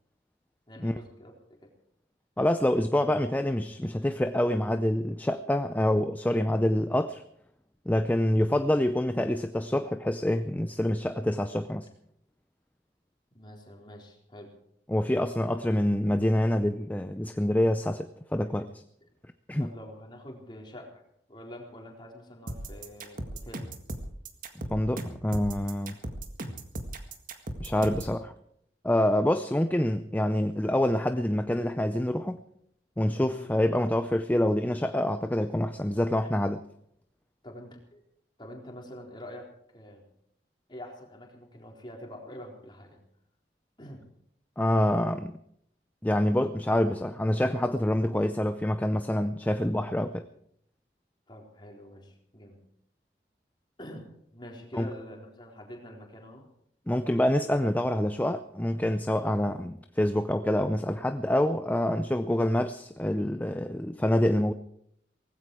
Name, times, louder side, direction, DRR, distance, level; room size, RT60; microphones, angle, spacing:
voice 1, 0.7-1.7 13.3-14.5 15.5-15.6 19.6-20.9 21.3-23.6 33.3-33.5 37.4-38.0 38.4-40.1 40.7-43.0 43.8-44.0 51.3-52.6 53.8-54.1 54.3-56.4, equal, 25° left, 0 dB, 4.1 m, -45 dB
voice 2, 2.4-7.2 7.9-11.9 14.9-18.7 19.5-19.7 24.7-26.0 27.6-28.3 28.8-32.4 33.0-36.6 44.6-45.3 46.0-50.3 54.8-54.9 56.9-64.5, left 1 dB, 10° left, 9 dB, 0.5 m, -26 dB
sound 1, 22.5-28.1, right 1 dB, 50° right, 1.8 m, -37 dB
18.5 x 16.0 x 4.8 m, 0.71 s
head